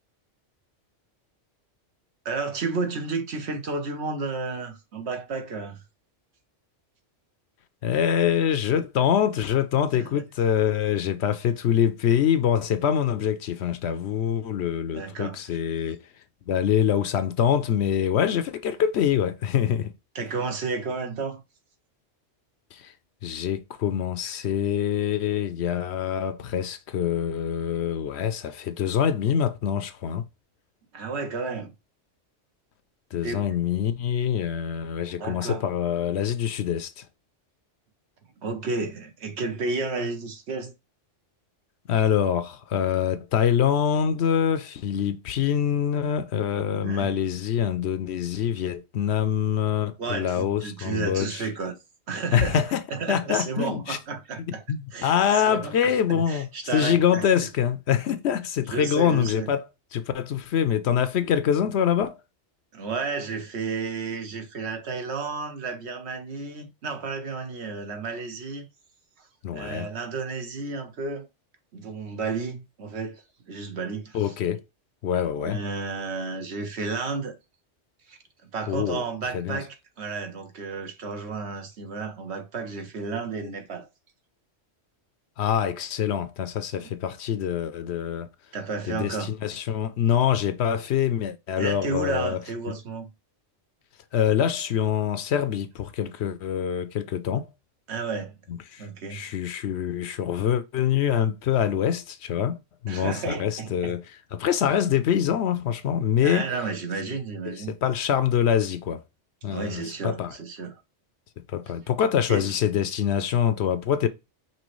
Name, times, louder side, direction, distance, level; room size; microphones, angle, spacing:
voice 1, 2.2-5.8 10.0-10.2 14.9-15.6 20.1-21.4 30.9-31.7 33.2-33.4 35.2-35.6 38.4-40.7 46.7-47.1 50.0-51.8 52.1-52.6 52.9-54.6 54.9-57.3 58.6-59.5 62.7-68.7 69.5-71.3 71.7-74.3 75.4-77.4 78.1-78.2 78.5-83.9 88.5-89.3 91.6-93.1 97.9-98.4 98.8-99.2 102.9-103.9 106.2-107.7 109.5-110.8 112.3-112.5, right 4 dB, 65° right, 1.2 m, -32 dB
voice 2, 7.8-16.0 16.5-19.9 22.7-22.9 23.2-30.3 33.1-37.0 41.9-51.5 52.3-52.8 53.1-54.0 54.7-59.6 59.9-62.2 69.4-69.9 74.1-74.6 75.0-75.6 78.7-79.0 79.3-79.6 85.4-88.3 88.9-92.4 94.1-97.5 98.5-102.6 102.8-104.0 104.3-106.5 107.5-109.0 109.4-110.3 111.5-114.1, left 9 dB, 70° left, 0.8 m, -25 dB
5.3 x 2.9 x 3.1 m
omnidirectional pair, 1.2 m